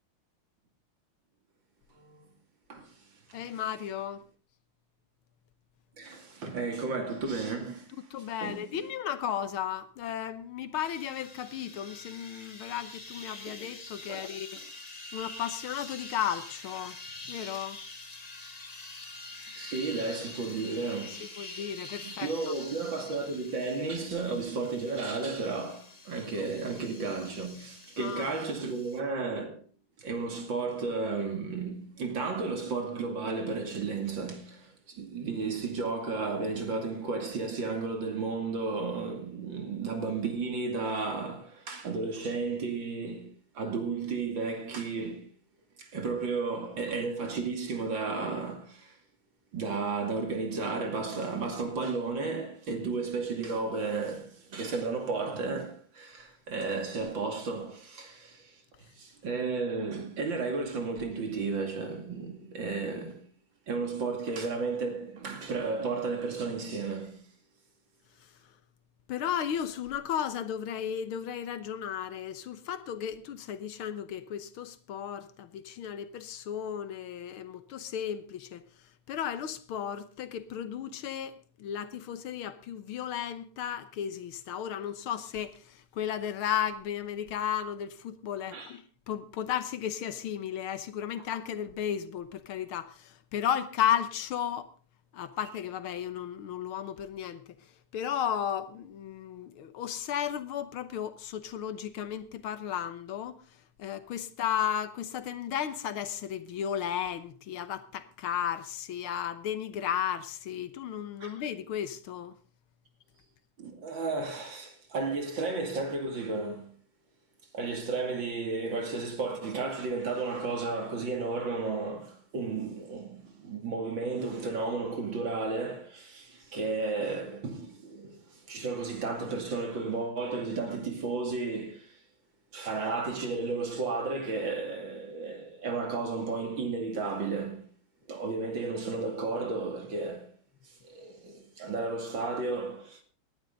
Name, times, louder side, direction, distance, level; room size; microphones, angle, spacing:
voice 1, 1.9-2.3 2.7-2.9 6.0-7.9 8.4-8.8 13.5-13.6 14.1-14.3 19.6-21.7 22.0-29.6 30.0-45.3 45.8-49.0 49.5-58.6 59.0-63.3 63.7-67.2 88.5-88.7 111.2-111.3 113.6-116.7 117.5-132.0 132.5-137.7 138.1-140.3 140.6-143.0, right 4 dB, 60° right, 3.2 m, -33 dB
voice 2, 3.3-4.2 8.1-14.5 15.1-17.0 17.3-17.8 21.4-22.5 28.0-28.3 69.1-78.6 79.1-94.7 95.1-97.4 97.9-103.4 103.8-112.4, left 9 dB, 75° left, 1.8 m, -34 dB
sound 1, 10.8-29.0, left 2 dB, 20° left, 1.3 m, -46 dB
18.5 x 11.5 x 3.9 m
omnidirectional pair, 2.4 m